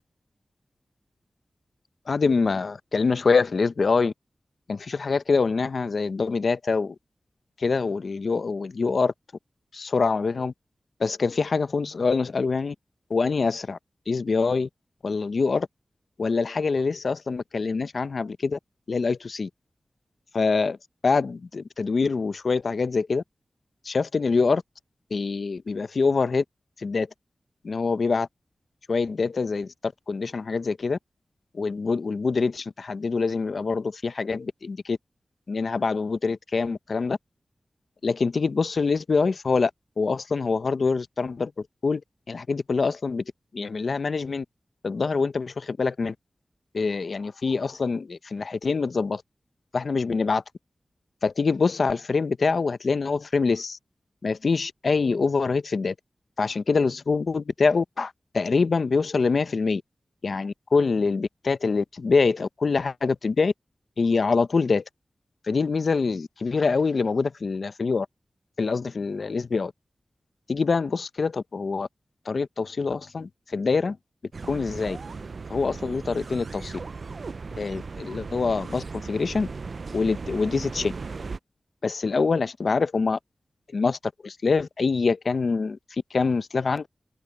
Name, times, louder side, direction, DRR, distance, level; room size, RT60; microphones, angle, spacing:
voice 1, 2.1-4.1 4.7-7.0 7.6-9.1 9.7-10.5 11.0-12.7 13.1-13.8 14.1-14.7 15.0-15.7 16.2-18.6 18.9-19.5 20.3-20.8 21.0-23.2 23.8-24.6 25.1-26.4 26.8-27.1 27.6-28.3 28.9-31.0 31.5-35.0 35.5-37.2 38.0-39.7 40.0-42.0 42.3-43.2 43.5-44.4 44.8-46.1 46.7-49.2 49.7-50.4 51.2-53.8 54.2-55.9 56.4-59.8 60.2-63.5 64.0-64.8 65.4-68.1 68.6-69.7 70.5-71.9 72.3-74.0 74.5-75.0 75.5-76.8 77.6-79.5 79.9-80.9 81.8-83.2 83.7-86.9, left 4 dB, 70° left, 0.6 m, -25 dB
sound 1, 74.3-81.4, right 4 dB, 65° right, 0.4 m, -37 dB
open air
wide cardioid pair, 85°, 0 cm